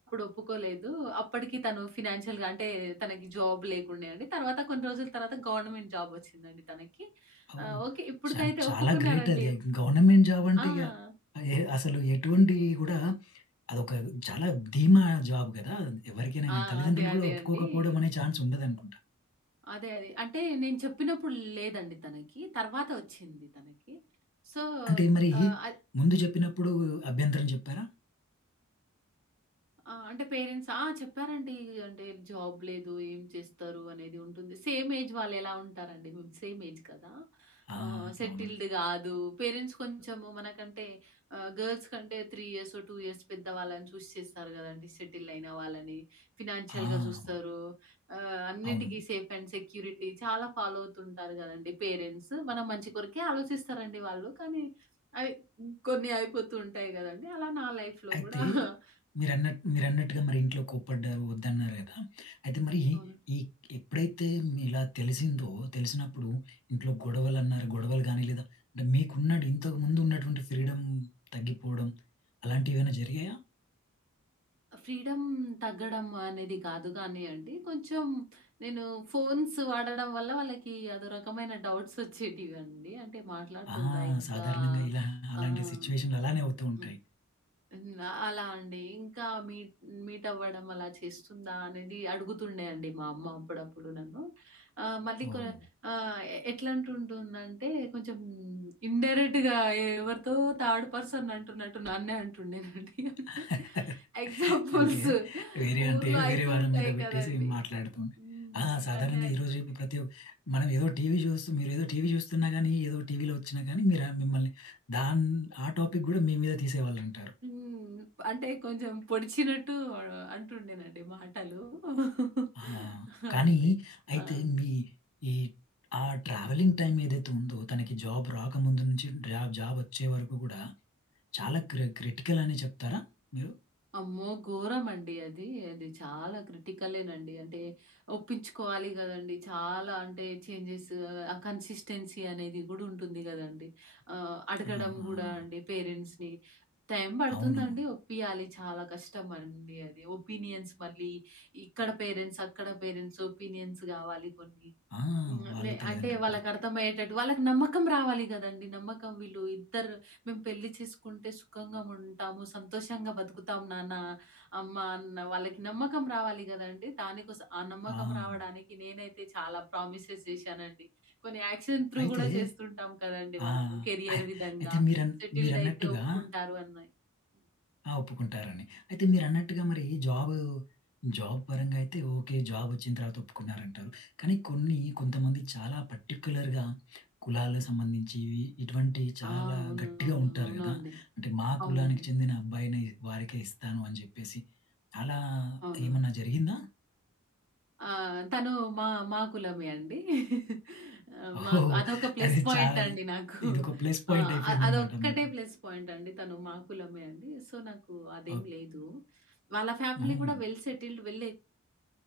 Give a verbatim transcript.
అప్పుడు ఒప్పుకోలేదు. అప్పటికి తను ఫినాన్షియల్‌గా అంటే తనకి జాబ్ లేకుండే అండి. తర్వాత కొన్ని రోజుల తర్వాత గవర్నమెంట్ జాబ్ వచ్చిందండి తనకి. ఆహ్, ఓహ్! ఓకే. చ ఇప్పటికైతే చాలా గ్రేట్ ఒప్పుకున్నారండి. అది. గవర్నమెంట్ జాబ్ అంటే ఇగ ఆ! ఎ అసలు ఎటువంటి కూడా అదొక చాలా ధీమా జాబ్ గదా! ఎవరికైనా ఆ! గాని అదే. తల్లిదండ్రులు కూడా అదే అండి. ఒప్పుకోకపోవడం అనే ఛాన్స్ ఉండదనుకుంటా. అదే. అదే. అంటే నేను చెప్పినప్పుడు లేదండి తనకి. తర్వాత వచ్చింది తనకి. సో, అంటే మరి ఆహ్, అద్ ముందు చెప్పినప్పుడు అభ్యంతరం చెప్పారా? ఆ! అంటే పేరెంట్స్ ఆ! చెప్పారండి. అంటే జాబ్ లేదు, ఏం చేస్తారు అనేది ఉంటుంది. సేమ్ ఏజ్ వాళ్ళెలా ఉంటారండి. మేము సేమ్ ఏజ్ కదా! ఆ! ఆహ్, అవును. సెటిల్డ్ గాదు. పేరెంట్స్ కొంచెము మనకంటే ఆహ్, గర్ల్స్ కంటే మూడు ఇయర్సో, రెండు ఇయర్స్ పెద్దవాళ్ళని చూసి చేస్తారు గదండీ! సెటిల్ అయిన వాళ్ళని. ఆ! ఫినాన్షియల్‌గా చూస్తారు. ఆహ్, అవును. అన్నిటికి సేఫ్ అండ్ సెక్యూరిటీ చాలా ఫాలో అవుతుంటారు గదండీ పేరెంట్స్. మన మంచి కొరకే ఆలోచిస్తారండి వాళ్ళు. కానీ అవి కొన్ని అయిపోతూ ఉంటాయి గదండీ! అలా నా లైఫ్‌లో అయితే గూడా మీరన్నట్టు మీరన్నట్టుగా మరి ఇంట్లో కోప్పడ్డారు, వద్దన్నారు గదా! అయితే మరి అవును. ఈ ఎప్పుడైతే ఇలా తెలిసిందో, తెలిసినప్పుడు ఇంట్లో గొడవలన్నారు, గొడవలు గాని లేదా అంటే మీకున్నటు ఇంతకు ముందు ఉన్నటువంటి ఫ్రీడమ్ తగ్గిపోవడం అలాంటివేమైనా జరిగాయా? ఫ్రీడమ్ తగ్గడం అనేది కాదు కానియండి. కొంచెం నేను ఫోన్స్ వాడడం వల్ల వాళ్ళకి అదో రకమైన డౌట్స్ వచ్చేటివండి. అంటే ఆ! మాట్లాడుతుందా ఇంకా సాధారణంగా ఇలా అలాంటి ఆహ్, సిట్యుయేషన్‌లు అలానే అవుతూ హ్మ్. ఉంటాయి. హ్మ్. అలా అండి. ఇంకా మీట్ మీట్ అవ్వడం అలా చేస్తుందా అనేది అడుగుతుండే అండి మా అమ్మ అప్పుడప్పుడు నన్ను. ఆహ్, మళ్ళీ కొ ఓహ్! ఆహ్, ఎట్లాంటుంటుందంటే కొంచెం ఇండైరెక్ట్‌గా ఎవరితో థర్డ్ పర్సన్ అంటున్నట్టు నన్నే అంటుండేనండి. ఓకే. ఎగ్జాంపుల్స్ వేరే అంటే ఊర్లో వేరే అయితూ వాళ్ళ మీద ఉంటాయి పెట్టేసి కదండీ! మాట్లాడుతుండే. హ్మ్. ఆ! అదే. సాధారణంగా ఈరోజు ప్రతి ఒ మనం ఏదో టీవీ చూస్తూ మీరేదో టీవీ చూస్తున్నా గాని, ఏదో టీవీలో వచ్చినా గాని మీరు మిమ్మల్ని దాన్ ఆ టాపిక్ గూడా మీ మీద తీసేవాళ్ళంటారు. హ్మ్. అంటే కొంచెం పొడిచినట్టు అంటుండేనండి మాటలు. ఆ! కానీ అంతే. ఆ! అయితే మీ ఈ ఆ ట్రావెలింగ్ టైమ్ ఏదైతే ఉందో తనకి జాబ్ రాకముందు నుంచి డ్రా జాబ్ వచ్చే వరకు గూడా చాలా క్రి క్రిటికల్ అనే చెప్తారా మీరు? అమ్మో! ఘోరమండి అది. అది చాలా క్రిటికలేనండి. అంటే ఒప్పించుకోవాలి గదండీ! చాలా అంటే చేంజెస్ ఆ కన్సిస్టెన్సీ అనేది గూడా ఉంటుంది గదండీ! ఆహ్, ఆ! అడగడం గూడా అండి పేరెంట్స్‌ని. టైం అవును. పడుతుందండి. ఒప్పియాలి. చాలా కష్టమండి అది. ఒపీనియన్స్ మళ్ళీ ఇక్కడ పేరెంట్స్, అక్కడ పేరెంట్స్ ఒపీనియన్స్ గావాలి కొన్ని. ఆ! హ్మ్. వాళ్ళ నే అంటే తల్లిదండ్రులు కూడా. వాళ్ళకర్థమయ్యేటట్టు వాళ్ళకి నమ్మకం రావాలి గదండీ! నమ్మకం వీళ్ళు ఇద్దరు మేము పెళ్లి చేసుకుంటే సుఖంగా ఉంటాము, సంతోషంగా బతుకుతాం నాన్న, అమ్మ అన్న వాళ్ళకి నమ్మకం రావాలి గదండీ! దానికోసం ఆ ఆ! నమ్మకం రావడానికి నేనైతే చాలా ప్రామిసెస్ చేశానండి. కొన్ని యాక్షన్ త్రూ అయితే గూడా చేస్తుంటాం కదండీ ఆ! మనము కెరియర్ విధంగా. అయితే మీరన్ సెటిల్డ్ అయితే మీరన్నట్టుగా ఒప్పుకుంటారు అన్నాయి. ఆ! ఒప్పుకుంటారని. అయితే మీరన్నట్టుగా మరి జాబు, జాబ్ పరంగా అయితే ఓకే. జాబొచ్చిన తర్వాత ఒప్పుకున్నారంటారు. కానీ కొన్ని కొంతమంది చాలా పర్టిక్యులర్‌గా కులాలకు సంబంధించివి ఇటువంటి ఆ! చాలా గట్టిగా అవునవును. ఉంటారు గదా! అవునండి. అంటే మా కులానికి అవునండి. చెందిన అబ్బాయిని వారికే ఇస్తాను అని జెప్పేసి. అలా అవును. ఏమన్నా జరిగిందా? ఆ! తను మా మా కులమే అండి. ఆహ్, మాకు ఓహ్! అదొక ప్లస్ అది పాయింట్ చాలా అండి నాకు. ఇదొక ప్లస్ ఆ! పాయింట్ అ అయిపోయిందన్నమాట అదొక్కటే మీకు. ప్లస్ పాయింట్ అండి. తను మా కులమే అండి. సో, నాకు అదేం ఓహ్! లేదు. వాళ్ళ ఫ్యామిలీ కూడా హ్మ్. Well settled, well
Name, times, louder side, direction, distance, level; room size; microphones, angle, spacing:
voice 1, 0.1-9.6 10.6-11.1 16.5-18.0 19.7-24.0 24.4-25.0 25.3-25.7 29.8-54.7 55.1-58.8 62.9-63.2 74.7-84.9 85.3-86.1 86.8-87.0 87.7-95.6 95.8-103.8 104.1-107.6 108.2-109.7 117.4-123.7 124.1-124.5 133.9-146.6 146.9-154.7 155.2-170.9 171.2-174.8 175.2-176.9 189.2-191.0 191.6-192.0 195.6-196.0 197.8-209.0 209.5-211.3, right 1 dB, 65° right, 2.5 m, -36 dB
voice 2, 7.5-7.8 8.3-10.9 11.3-13.4 13.7-18.8 24.9-25.5 25.9-27.9 37.7-38.5 46.7-47.3 48.6-48.9 58.1-58.6 59.1-68.4 68.7-71.9 72.4-73.4 83.7-87.0 95.2-95.5 103.3-104.0 104.3-108.1 108.5-117.3 122.7-124.9 125.2-125.5 125.9-130.7 131.3-133.0 133.3-133.5 144.6-145.4 147.3-147.7 154.9-156.2 167.9-168.4 172.0-172.5 173.4-176.3 177.8-180.6 181.0-194.4 194.9-196.7 201.3-202.9 203.4-205.1 208.3-208.4 210.0-210.3, left 2 dB, 80° left, 1.2 m, -30 dB
6.3 x 3.6 x 5.0 m
head